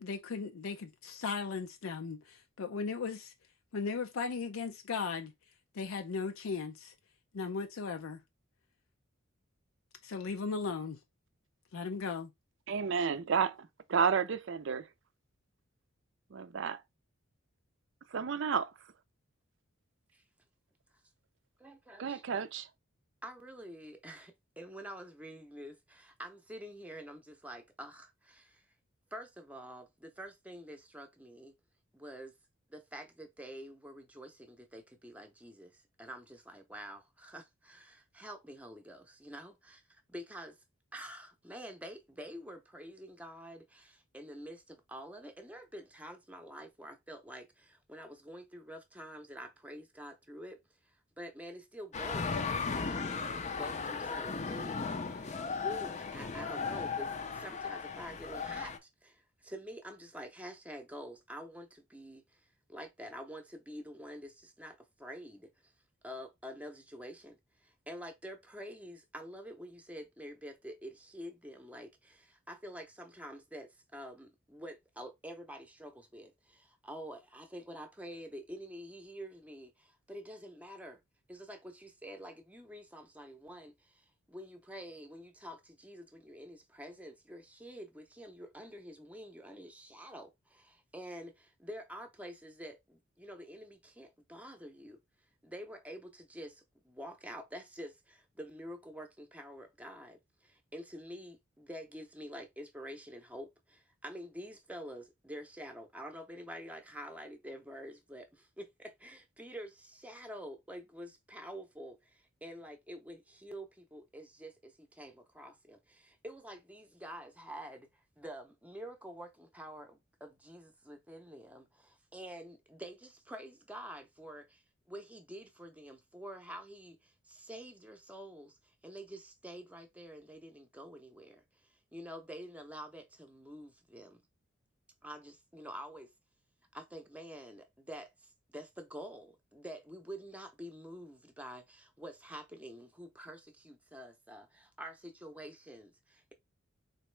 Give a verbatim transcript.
they couldn't, they could silence them. But when it was, when they were fighting against God, they had no chance, none whatsoever. So leave them alone. Let them go. Amen. God, God our defender. Love that. Someone else. Go ahead, Coach. Go ahead, Coach. I really, and when I was reading this, I'm sitting here and I'm just like, ugh. First of all, the first thing that struck me was the fact that they were rejoicing that they could be like Jesus. And I'm just like, wow, help me, Holy Ghost, you know, because, man, they, they were praising God in the midst of all of it. And there have been times in my life where I felt like when I was going through rough times that I praised God through it. But, man, it's still going. I don't know, but sometimes the fire gets a little hot. To me, I'm just like, hashtag goals. I want to be like that. I want to be the one that's just not afraid of another situation. And, like, their praise, I love it when you said, Mary Beth, that it hid them. Like, I feel like sometimes that's um, what everybody struggles with. Oh, I think when I pray, the enemy, he hears me. But it doesn't matter. It's just like what you said. Like, if you read Psalms ninety-one, when you pray, when you talk to Jesus, when you're in his presence, you're hid with him. You're under his wing. You're under his shadow. And there are places that, you know, the enemy can't bother you. They were able to just walk out. That's just the miracle working power of God. And to me, that gives me like inspiration and hope. I mean, these fellas, their shadow. I don't know if anybody like highlighted their verse, but Peter's shadow like was powerful. And like it would heal people as just as he came across him. It was like these guys had the miracle working power of Jesus within them. And they just praised God for what he did for them, for how he saved their souls. And they just stayed right there and they didn't go anywhere. You know, they didn't allow that to move them. I just, you know, I always, I think, man, that's, that's the goal, that we would not be moved by what's happening, who persecutes us, uh, our situations.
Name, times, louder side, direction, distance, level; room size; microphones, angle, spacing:
voice 1, 0.0-3.3 3.7-5.3 5.7-6.9 7.3-8.2 10.0-11.0 11.7-12.3, left 5 dB, 85° left, 0.5 m, -37 dB
voice 2, 12.7-14.9 16.3-16.8 18.1-18.7 22.0-22.7, right 6 dB, 65° right, 0.5 m, -31 dB
voice 3, 21.6-22.2 23.2-28.7 29.1-31.5 31.9-32.3 32.7-40.6 40.9-50.6 50.8-62.4 62.7-65.7 66.0-81.0 81.3-95.0 95.4-131.4 131.7-134.2 135.0-136.1 136.7-146.3, equal, 5° right, 0.7 m, -48 dB
sound 1, 51.9-58.8, left 5 dB, 35° left, 0.5 m, -36 dB
4.0 x 3.1 x 3.2 m
head